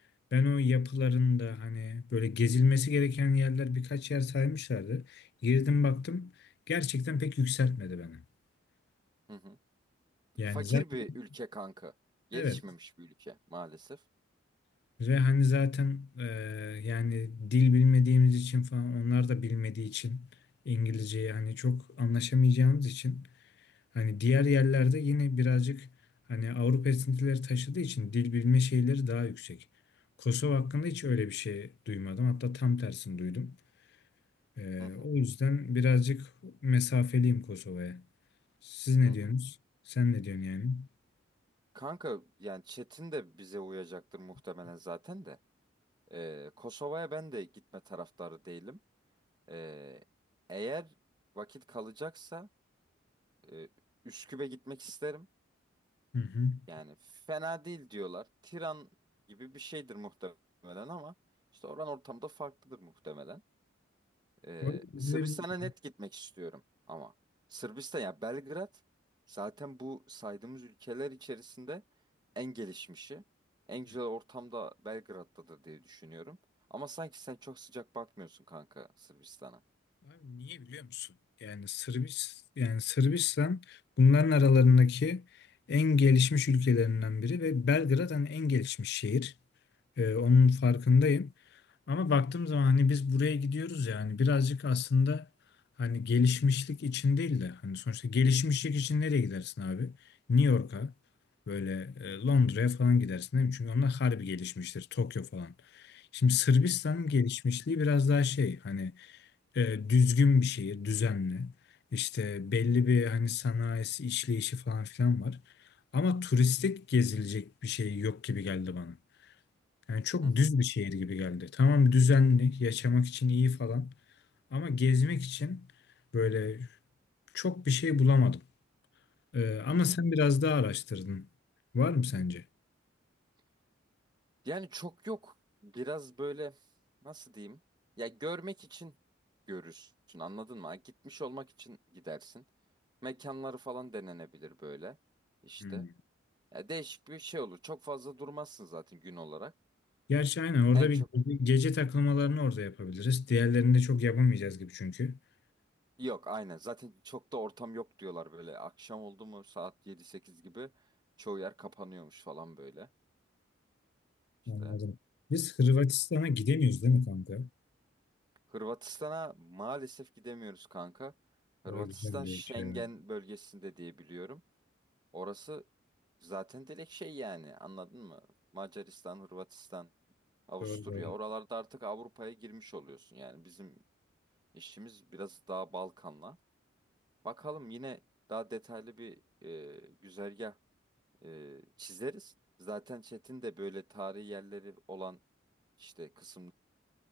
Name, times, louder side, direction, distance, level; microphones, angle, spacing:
voice 1, 0.3-6.3 6.7-8.2 10.4-10.8 12.3-12.6 15.0-20.3 20.7-23.3 23.9-25.9 26.3-29.6 30.2-33.6 34.6-38.0 38.6-39.5 39.9-40.9 56.1-56.6 64.6-65.4 80.1-81.1 81.4-85.2 85.7-89.3 90.0-91.3 91.9-95.3 95.8-99.9 100.3-100.9 101.5-109.2 109.5-111.5 111.9-115.4 115.9-119.0 119.9-123.9 124.5-125.7 126.1-126.7 127.3-128.4 129.3-131.3 131.7-132.4 145.6-145.9 150.1-155.2 164.5-165.0 165.3-167.5 171.7-172.8 180.6-181.1, left 5 dB, 55° left, 0.4 m, -28 dB
voice 2, 10.4-11.9 12.3-14.0 34.8-35.1 39.1-39.2 41.7-45.4 46.1-48.8 49.5-50.0 50.5-50.9 51.3-52.5 53.4-53.7 54.0-55.3 56.7-56.9 57.3-58.9 59.3-60.3 60.6-61.1 61.6-63.4 64.4-66.6 66.9-67.1 67.5-68.7 69.3-71.8 72.3-73.2 73.7-76.4 76.7-79.6 120.2-120.5 129.7-129.9 134.4-135.3 135.6-136.6 137.0-137.6 138.0-138.9 139.5-142.4 143.0-145.0 145.4-145.9 146.5-149.5 150.7-151.1 156.0-160.7 161.2-162.9 164.6-164.8 168.5-171.1 171.6-174.4 175.1-175.6 176.2-178.3 178.5-179.9 180.5-183.8 184.5-186.4 187.2-188.0 188.3-190.5 191.2-192.3 192.6-195.2 195.8-196.5, right 2 dB, 20° right, 1.4 m, -43 dB
head